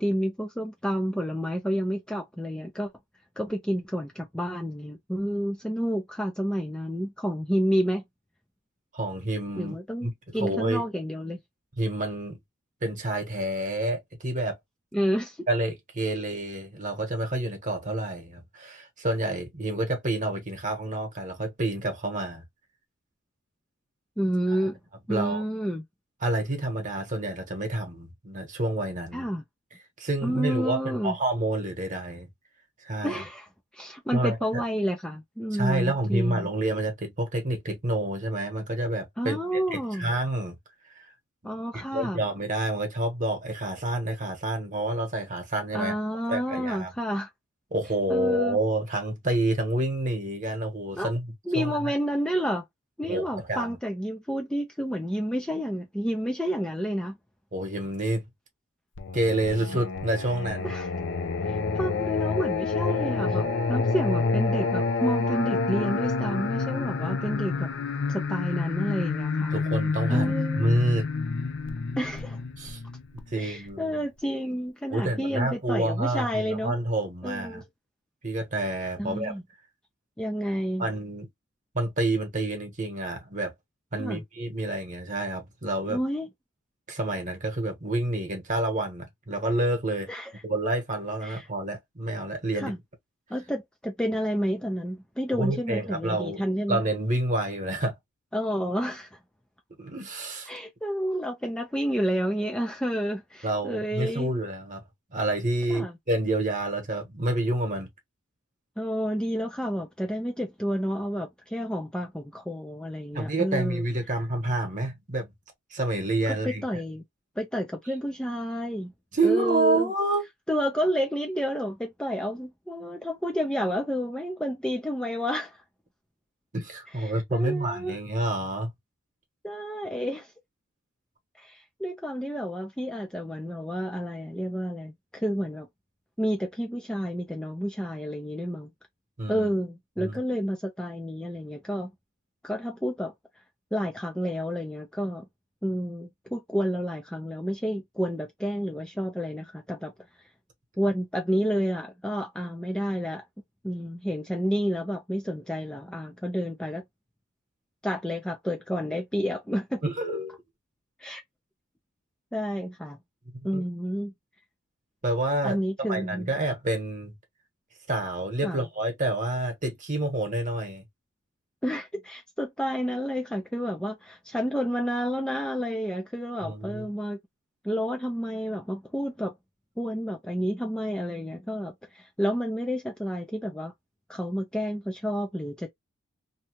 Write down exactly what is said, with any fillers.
ติม มีพวกส้มตำ ผลไม้ เขายังไม่กลับ อะไรเงี้ย ก็ ก็ไปกินก่อนกลับบ้าน อย่างเงี้ย เออ สนุกค่ะสมัยนั้น ของฮิมมีไหม? ของฮิม หรือว่าต้องอือ กโอิ้นโข้างนอกฮ อย่างเดียวเลย? ฮิมมันเป็นชายแท้ที่แบบอืม กะเล เกเร เราก็จะไม่ค่อยอยู่ในกรอบเท่าไรครับ ส่วนใหญ่ฮิมก็จะปีนออกไปกินข้าวข้างนอกกัน แล้วค่อยปีนกลับเข้ามา อืม ใช่ครับ อืเรา ม อะไรที่ธรรมดาส่วนใหญ่เราจะไม่ทำ ณ ช่วงวัยนั้น ค่ะ ซึ่งเอไม่รู้ว่าเป็นเพราะอ ฮอร์โมนหรือใด ๆ ใช่ มันเป็นเพราะวัยแหละค่ะ อืใช่ ม แล้วของฮิมอะ จริง โรงเรียนมันจะติดพวกเทคนิคเทคโน ใช่ไหม มันก็จะแบบอ๋เป็นโรงเรียนเด็กช่าอ ง อ๋อ ค่ก็ยะ อมไม่ได้ มันก็ชอบบอกไอ้ขาสั้น ไอ้ขาสั้น เพราะว่าเราใส่ขาสั้น ใช่อ๋อ ไหม ใส่ขายาว ค่ะ โอ้โฮ เออ ทั้งตีทั้งวิ่งหนีกัน โอ้โฮ อ้าว สนุกมช่ีวงนั้นน่โมเมนะ ต์นั้นด้วยเหรอ? นโอี่้โฮ แบบฟังประจำ จากยิมพูดนี่คือเหมือนยิมไม่ใช่อย่าง ง ฮิมไม่ใช่อย่างงั้นเลยนะ โอ้ ฮิมนี่ เกเรสุด ๆ ณ ช่วงนั้น ฟังดูแล้วเหมือนไม่ใช่อะ แบบน้ำเสียงแบบเป็นเด็กแบบมองเป็นเด็กเรียนด้วยซ้ำ ไม่ใช่แบบว่าเป็นเด็กแบบสไตล์นั้น อะไรอย่างเงี้ยค่ะ ทุกคนต้องเออ ผ่านมืด จริง เออ จริง ขอุ๊ย นาดพี่ยัแต่มันน่งาไปตกล่ัอยกับผูวม้ชาก ายเลยเนาะ นครปฐมเออ อะ พี่กระแต เออ เพราะแบบ ยังไง? มัน มันตี มันตีกันจริง ๆ อะ แบบมัคนมี่ะ มีด มีอะไรอย่างเงี้ย ใช่ครับ แล้วแโบอบ ๊ย สมัยนั้นก็คือแบบวิ่งหนีกันจ้าละวันอะ แล้วก็เลิกเลย โดนไล่ฟันรอบนั้นอะ พอแล้ว ไม่เอาแล้ว เรียคน่ดีะ กว่า เออ แต่ แต่เป็นอะไรไหมตอนนั้น? ไม่โดโอ้ นไมใ่ช่ไเหม? หรป็นือยังหรครับ เรา นีทันใช่เไหรม? าเน้นวิ่งไวอยู่ แล้ว อ๋อ เออ เราเป็นนักวิ่งอยู่แล้ว อย่างงี้ เออ เราเฮ้ย ไม่สู้อยู่แล้วครับ อะไรที่ค่ะ เกินเยียวยาเราจะไม่ไปยุ่งกับมัน เออ ดีแล้วค่ะ แบบจะได้ไม่เจ็บตัวเนาะ เอาแบบแค่หอมปากหอมคอ อะไรอย่างเทงี้างย พี่กเออ ระแตมีวีรกรรมผ่าม ๆ ไหม? แบบสมัยเรียกน ็อะไไปตรอย่าง่เอย งี้ย ไปต่อยกับเพื่อนผู้ชาย เออ จริงเหรอ? ตัวก็เล็กนิดเดียว แต่ไปต่อยเอา เออ ถ้าพูดหยาบ ๆ ก็คือแม่งกวนตีนทำไมวะ อ๋อ เป็นคเนไม่หวาน ออ อย่างเงี้ยเหรอ? ใช่ ด้วยความที่แบบว่าพี่อาจจะเหมือนแบบว่า อะไรอะ เรียกว่าอะไร คือเหมือนแบบมีแต่พี่ผู้ชาย มีแต่น้องผู้ชาย อะไรงี้ด้วยมั้ง เออ อืม อแืล้วก็ม เลยมาสไตล์นี้ อะไรเงี้ย ก็ ก็ถ้าพูดแบบหลายครั้งแล้ว อะไรเงี้ย ก็ อืม พูดกวนเราหลายครั้งแล้ว ไม่ใช่กวนแบบแกล้ง หรือว่าชอบอะไรนะคะ แต่แบบกวนแบบนี้เลยอะ ก็ อา ไม่ได้แล้ว อืม เห็นฉันนิ่งแล้วแบบไม่สนใจเหรอ อา ก็เดินไปก็ จัดเลยค่ะ เปิดก่อนได้เปรียบ ใช่ค่ะ อือืม ม แปลว่าอันนี้คือ สมัยนั้นก็แอบเป็นสาวเรีคย่บร้อะ ย แต่ว่าติดขี้โมโหหน่อย ๆ สไตล์นั้นเลยค่ะ คือแบบว่าฉันทนมานานแล้วนะ อะไรอย่างเงี้ย คือแบอืบ เออ ม มาล้อทำไม แบบมาพูดแบบกวนแบบอย่างงี้ทำไม อะไรอย่างเงี้ย ก็แบบ แล้วมันไม่ได้สไตล์ที่แบบว่าเขามาแกล้งเพราะชอบ หรือจะ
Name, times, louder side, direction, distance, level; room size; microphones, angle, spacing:
voice 1, 0.0-2.9 3.4-8.0 9.6-10.1 10.3-11.4 14.9-15.4 24.2-24.8 25.1-25.8 29.1-29.4 30.2-31.2 33.0-33.5 33.7-36.5 39.2-40.1 41.4-42.2 45.7-47.3 48.1-48.6 51.0-51.1 51.5-52.6 53.0-57.2 60.6-60.9 61.5-67.7 68.1-69.5 70.1-70.7 72.0-72.4 73.4-76.8 77.2-77.6 79.0-79.4 80.2-80.9 84.0-84.2 85.9-86.3 90.1-90.3 91.2-91.4 92.5-92.8 93.3-96.8 98.3-99.1 100.5-104.4 105.7-105.9 108.8-113.8 116.3-117.0 117.4-118.9 119.2-119.9 120.5-125.6 127.0-128.0 129.4-130.3 131.4-135.7 136.2-138.7 139.3-141.9 142.4-143.1 143.7-145.3 145.6-149.9 150.8-153.2 153.6-156.8 157.8-159.8 161.0-161.2 162.3-163.0 163.4-164.1 165.4-166.3 168.4-168.6 171.6-177.2 177.6-179.3 179.8-183.7 184.1-185.7, equal, 5° left, 0.4 m, -30 dB
voice 2, 8.9-10.1 10.4-10.8 11.8-12.4 12.8-14.6 15.5-22.4 24.6-24.7 25.1-25.4 26.2-29.2 30.0-32.3 32.8-33.2 34.1-34.6 35.5-39.4 39.7-40.5 41.4-46.0 46.3-46.9 47.7-51.3 51.5-51.7 53.0-53.8 57.5-58.3 59.1-60.7 69.5-71.1 72.6-72.8 73.3-74.0 74.9-77.6 78.2-79.3 80.8-81.3 81.7-83.5 83.9-86.0 86.9-90.1 90.4-92.8 95.3-96.4 96.7-98.0 99.8-100.5 103.4-104.8 105.1-107.9 113.1-115.3 115.7-116.6 119.1-120.2 126.5-128.7 139.2-139.5 140.0-140.2 159.8-160.4 163.5-163.6 165.0-165.6 165.9-167.1 167.9-170.8 176.4-176.9, right 1 dB, 40° right, 1.1 m, -28 dB
Singing, 59.0-73.7, left 4 dB, 60° left, 0.5 m, -28 dB
2.7 x 2.3 x 2.9 m
head